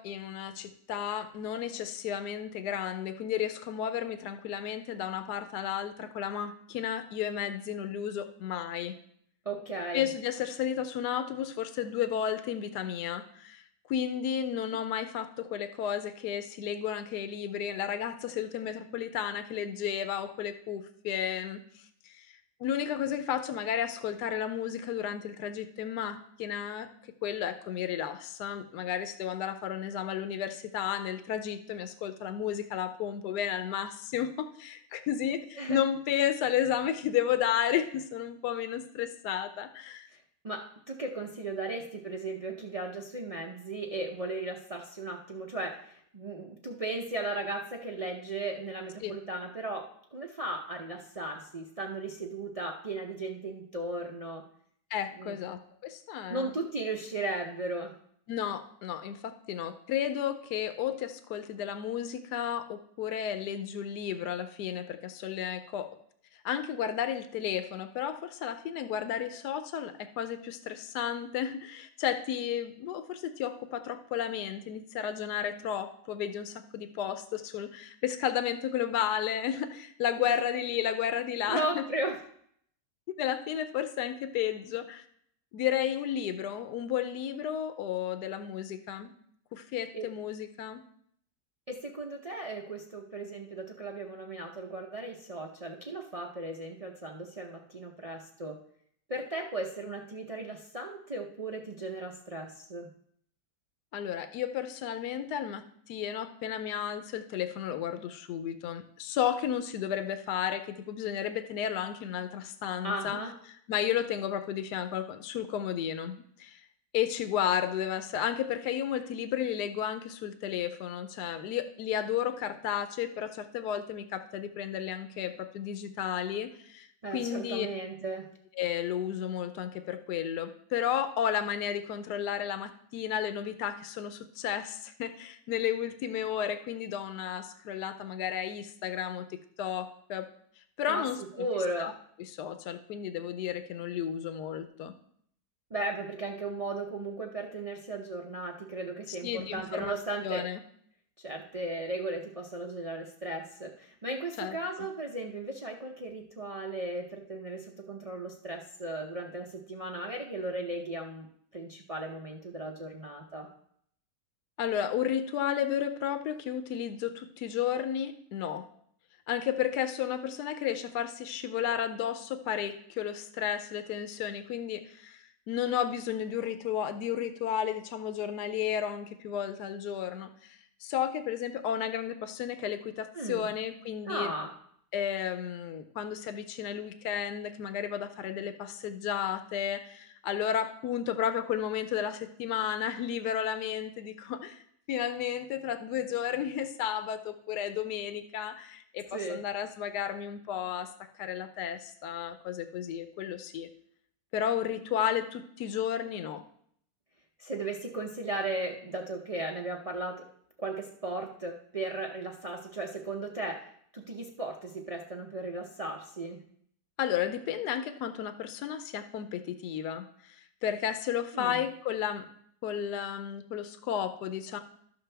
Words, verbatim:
in una città non eccessivamente grande, quindi riesco a muovermi tranquillamente da una parte all'altra con la macchina, io i mezzi non li uso mai. Penso Okay. di esser salita su un autobus forse due volte in vita mia, quindi non ho mai fatto quelle cose che si leggono anche nei libri, la ragazza seduta in metropolitana che leggeva o con le cuffie. L'unica cosa che faccio magari è ascoltare la musica durante il tragitto in macchina, che quello, ecco, mi rilassa. Magari se devo andare a fare un esame all'università, nel tragitto mi ascolto la musica, la pompo bene al massimo, così non penso all'esame che devo dare, sono un po' meno stressata. Ma tu che consiglio daresti, per esempio, a chi viaggia sui mezzi e vuole rilassarsi un attimo? Cioè, mhmm, tu pensi alla ragazza che legge nella Sì. metropolitana, però come fa a rilassarsi stando lì seduta, piena di gente intorno? Ecco, Mhmm, esatto. Questa è non tutti riuscirebbero. No, no, infatti no. Credo che o ti ascolti della musica oppure leggi un libro alla fine, perché son le co anche guardare il telefono, però forse alla fine guardare i social è quasi più stressante, cioè ti boh, forse ti occupa troppo la mente, inizi a ragionare troppo, vedi un sacco di post sul riscaldamento globale, la guerra di lì, la guerra di là. Proprio. Quindi alla fine forse è anche peggio. Direi un libro, un buon libro o della musica. Cuffiette, E musica. e secondo te, ehm, questo per esempio, dato che l'abbiamo nominato, il guardare i social, chi lo fa per esempio alzandosi al mattino presto, per te può essere un'attività rilassante oppure ti genera stress? Allora, io personalmente al mattino appena mi alzo il telefono lo guardo subito. So che non si dovrebbe fare, che tipo bisognerebbe tenerlo anche in un'altra stanza, Ah-ah. ma io lo tengo proprio di fianco al co sul comodino e ci guardo, deve esse anche perché io molti libri li leggo anche sul telefono, cioè li li adoro cartacei, però certe volte mi capita di prenderli anche proprio digitali, Eh, quindi certamente. ehm, lo uso molto anche per quello. Però ho la mania di controllare la mattina le novità che sono successe nelle ultime ore, quindi do una scrollata magari a Instagram o TikTok, però Ma non sono sicuro. fissata sui social, quindi devo dire che non li uso molto. Beh, beh, perché è anche un modo comunque per tenersi aggiornati, credo che sia Sì, di importante, nonostante informazione. certe regole ti possano generare stress. Ma in questo Certo. caso, per esempio, invece hai qualche rituale per tenere sotto controllo lo stress durante la settimana, magari che lo releghi a un principale momento della giornata? Allora, un rituale vero e proprio che io utilizzo tutti i giorni, no. Anche perché sono una persona che riesce a farsi scivolare addosso parecchio lo stress, le tensioni, quindi non ho bisogno di un ritua di un rituale, diciamo, giornaliero, anche più volte al giorno. So che per esempio ho una grande passione che è Mh. l'equitazione, quindi, Ah. ehm, quando si avvicina il weekend, che magari vado a fare delle passeggiate, allora appunto proprio a quel momento della settimana libero la mente, dico: "Finalmente tra due giorni è sabato oppure è domenica e posso Sì. andare a svagarmi un po', a staccare la testa", cose così, quello sì. Però un rituale tutti i giorni no. Se dovessi consigliare, dato che ne abbiamo parlato, qualche sport per rilassarsi, cioè secondo te tutti gli sport si prestano per rilassarsi? Allora, dipende anche quanto una persona sia competitiva, perché se lo fai Mh. con la con la mhmm, con lo scopo, dicia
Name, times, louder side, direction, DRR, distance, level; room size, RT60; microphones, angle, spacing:
voice 1, 0.0-8.9 9.9-13.6 13.9-21.6 22.0-26.9 27.2-40.1 49.0-49.1 54.9-56.5 58.3-65.9 66.4-81.8 83.2-85.0 85.5-89.1 89.5-90.8 103.9-113.2 113.7-116.6 116.9-127.7 128.6-140.3 140.8-141.2 141.8-141.9 142.3-144.9 149.1-149.9 150.2-150.6 154.4-154.6 164.6-168.7 169.3-184.3 184.9-194.6 194.9-200.9 201.2-203.7 204.3-206.4 217.0-222.3 222.6-224.6, left 10 dB, 75° left, 9 dB, 1.2 m, -33 dB
voice 2, 9.5-10.1 35.6-35.8 40.1-54.4 55.2-55.4 56.3-57.9 80.2-80.3 81.5-82.2 89.9-90.1 91.7-98.6 99.1-102.9 112.8-113.3 127.0-128.3 140.9-142.0 145.7-150.5 151.2-161.3 161.5-163.5 183.1-183.5 184.0-184.5 199.1-199.4 207.4-210.3 210.6-216.4 221.3-221.6, right 2 dB, 55° right, 0 dB, 0.4 m, -36 dB
13.5 x 5.9 x 3.4 m, 0.65 s
omnidirectional pair, 1.8 m